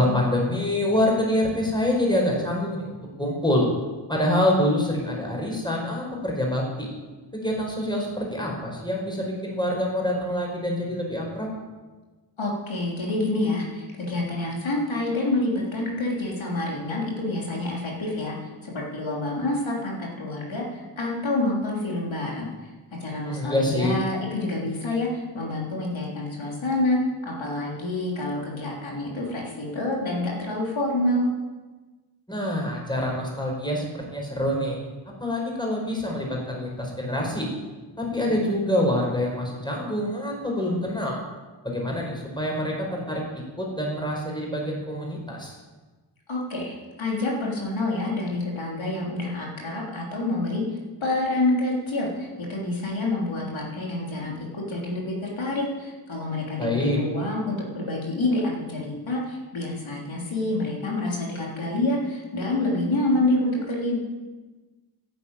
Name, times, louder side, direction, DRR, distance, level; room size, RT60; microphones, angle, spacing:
voice 1, 0.0-3.7 4.1-6.9 7.3-11.5 23.2-24.0 32.3-34.9 35.2-37.5 38.0-41.2 41.6-43.2 43.6-45.6 56.6-57.0, left 1 dB, 10° left, -1 dB, 5.1 m, -26 dB
voice 2, 12.4-22.7 23.0-31.3 46.3-64.0, left 2 dB, 75° left, -3 dB, 3.5 m, -27 dB
11.0 x 9.1 x 9.0 m, 1.3 s
wide cardioid pair, 65°, 47 cm